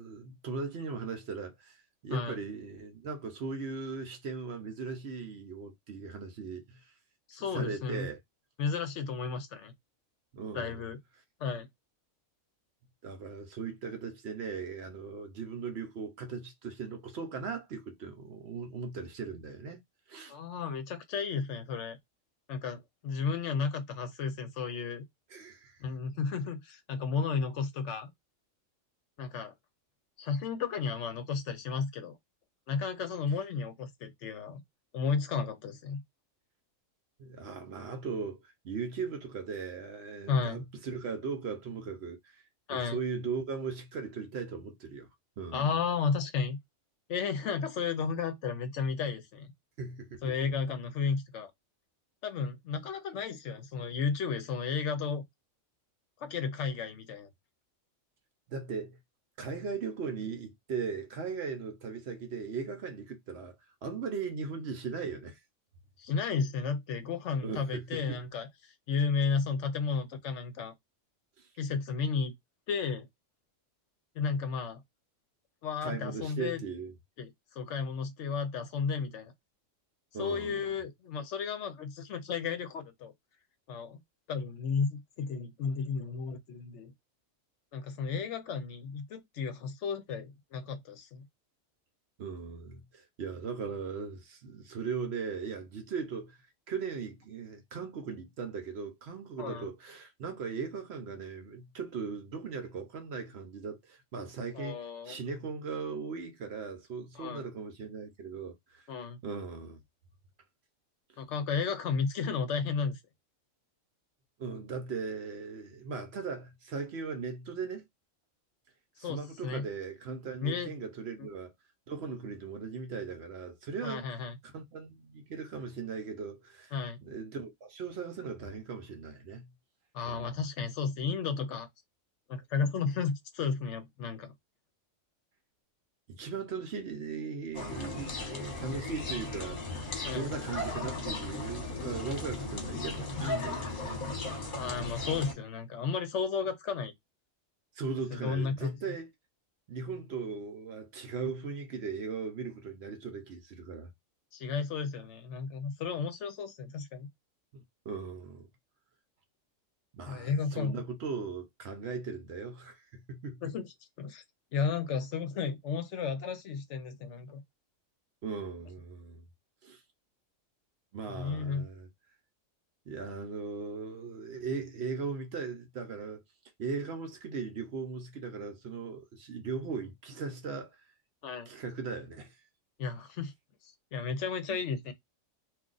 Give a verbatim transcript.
友達にも話したら、やっぱはい。りなんかそういう視点は珍しいよっていう話さそうですね。れて、珍しいと思いましたね。うん。だいぶ。はい。だからそういった形でね、あの自分の旅行を形として残そうかなっていうことを思ったりしてるんだよね。ああ、めちゃくちゃいいですね、それ。なんか、自分にはなかった発想ですね、そういう、うん、なんか物に残すとか、なんか、写真とかにはまあ残したりしますけど、なかなかその文字に起こしてっていうのは思いつかなかったですね。あ、まあ、あと YouTube とかでえーアはい。ップするかどうかはともかく、はい。そういう動画もしっかり撮りたいと思ってるよ。うん。ああ、まあ確かに。えー、なんかそういう動画あったらめっちゃ見たいですね。そういう映画館の雰囲気とか。多分、なかなかないですよね。その YouTube でその映画とかける海外みたいな。だって、海外旅行に行って、海外の旅先で映画館に行くったら、あんまり日本人しないよね。しないですね。だってご飯食べて、なんか有名なその建物とかなんか施設見に行って、で、なんかまあ、わーって買い物してっ遊んでっていう。て、そう買い物してわーって遊んでみたいな。うそういん。う、まあそれがまあ普通の海外旅行だと、まあ多分ね、世間一般的に思われてるんで、なんかその映画館に行くっていう発想自体なかったですね。うん。いや、だから、そそれをね、いや、実を言うと、去年、えー韓国に行ったんだけど、韓国だはと、なんか映画館がね、ちょっとどこにあるか分かんない感じだ。まあ、最い。近、シあネコンが多いから、そう、あ、そうなるかはい。もしれないけれど、はい。うん。なかなか映画館見つけるのも大変なんですね。うん、だって、まあ、ただ、最近はネットでね、スそうっマホとかすね。で簡単に見れ、券が取れるのは、どこの国でも同じみたいだから、それはいははいはい。簡単にいけるかもしれないけど、はい。えでも場所を探すのが大変かもしれないね。うああ、まあん。確かにそうですね。インドとか、なんか探すの難しそうですね。やっぱなんか。一番楽しい、えー楽しいというか、どんな感じかなっていう、まあ、ワクワクするのはいいやついいね。はい。まあそうですよ。なんかあんまり想像がつかないですね。ど想像つかない。んな感じ。絶対日本とは違う雰囲気で映画を見ることになりそうな気がするから。違いそうですよね。なんか、それは面白そうですね。確かに。うん。あ、まあ、映画館。そんなことを考えてるんだよ。いや、なんかすごい面白い新しい視点ですね。なんか。うん。まあ、ええ、いや、あの、え、映画を見たい。だから、映画も好きで旅行も好きだから、そのし両方を一致させたはい。企画だよね。いや、いや、めちゃめちゃいいですね。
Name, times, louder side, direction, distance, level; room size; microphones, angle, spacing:
voice 1, 0.0-6.9 7.5-8.2 10.3-10.8 13.0-19.8 20.1-20.4 25.3-25.8 37.2-42.4 42.7-45.1 45.4-45.7 49.8-50.5 58.5-59.0 59.4-63.5 63.8-65.4 67.4-68.2 71.4-71.5 75.8-76.9 80.1-80.7 92.2-96.4 96.7-108.8 109.2-109.8 114.4-117.9 119.0-121.5 121.9-126.7 127.0-129.5 130.0-130.3 136.2-144.0 147.7-149.1 149.7-153.9 157.5-158.5 159.9-163.5 168.2-169.3 169.6-169.8 170.9-171.9 172.9-176.2 176.6-180.8 181.5-182.4 184.5-184.6, right 5 dB, 60° right, 0.8 m, -38 dB
voice 2, 7.3-8.1 8.6-9.7 10.5-11.0 11.4-11.7 20.3-22.0 22.5-25.0 25.8-28.1 29.2-29.5 30.2-32.1 32.7-34.6 34.9-36.0 40.3-40.6 42.7-43.0 45.5-46.6 47.1-49.5 50.2-51.5 52.2-55.2 56.2-57.3 66.0-68.5 68.9-70.7 71.6-72.3 72.7-73.1 74.2-74.8 75.6-76.6 77.2-79.3 80.2-83.1 83.7-84.0 84.3-86.9 87.7-91.3 99.4-99.7 104.5-105.2 107.1-107.5 108.9-109.2 111.2-113.0 119.0-119.6 120.4-120.7 121.2-121.3 123.8-124.4 126.7-127.0 129.9-131.7 132.3-134.3 140.0-140.3 144.6-146.9 148.1-148.8 154.3-157.1 160.1-160.8 163.4-163.7 164.0-164.2 164.5-167.4 171.1-171.7 181.2-181.5 182.8-183.3 183.6-184.9, left 5 dB, 70° left, 0.9 m, -33 dB
sound 1, 137.5-145.3, left 2 dB, 45° left, 1.1 m, -36 dB
2.4 x 2.3 x 3.8 m
omnidirectional pair, 1.3 m